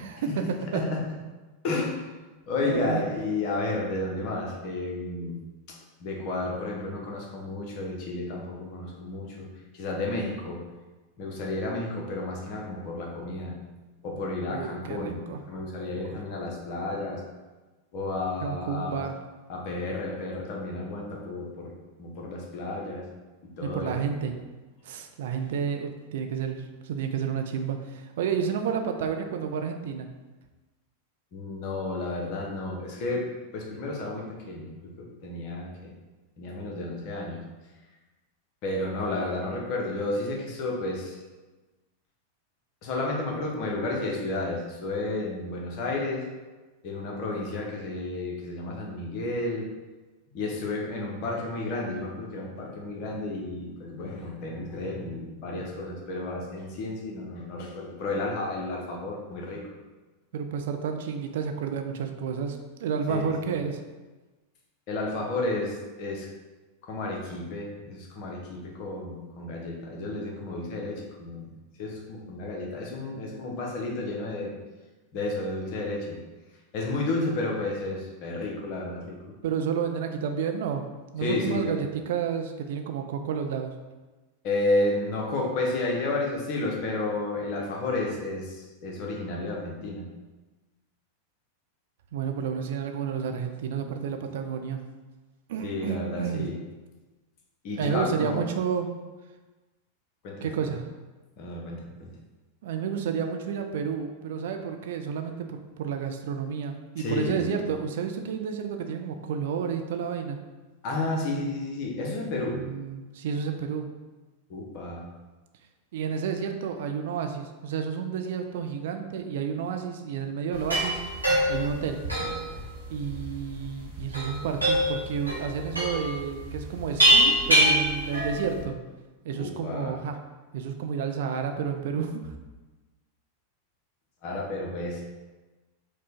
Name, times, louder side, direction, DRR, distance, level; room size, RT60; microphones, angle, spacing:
voice 1, 0.0-0.8 2.6-3.0 14.5-15.4 15.9-16.2 18.4-19.1 23.6-24.4 24.8-30.1 60.3-63.8 79.4-83.7 92.1-94.9 95.5-96.5 97.8-98.9 100.4-100.8 102.6-110.4 112.5-113.9 115.9-121.0 121.5-122.0 122.9-128.8 129.2-130.1 130.5-132.3, right 7 dB, 55° right, 5 dB, 0.4 m, -31 dB
voice 2, 1.6-2.1 2.5-5.3 5.7-9.5 9.7-10.6 11.2-13.8 14.0-15.2 15.5-17.2 17.9-19.0 19.5-23.1 23.4-24.0 31.3-35.9 36.4-37.4 38.6-41.2 42.8-46.2 46.8-49.7 50.3-59.6 63.1-63.6 64.9-66.3 66.8-71.5 71.8-74.5 75.1-76.2 76.7-79.2 81.2-81.7 84.4-90.1 95.6-96.6 97.6-98.4 100.2-100.5 101.4-102.1 107.0-107.7 110.8-112.6 114.5-115.1 129.3-130.0 134.2-135.0, left 2 dB, 40° left, -1 dB, 0.9 m, -32 dB
sound 1, 120.5-128.6, right 1 dB, 90° right, 1.3 m, -25 dB
4.7 x 2.3 x 4.4 m, 1.2 s
figure-of-eight pair, 90°, 0 cm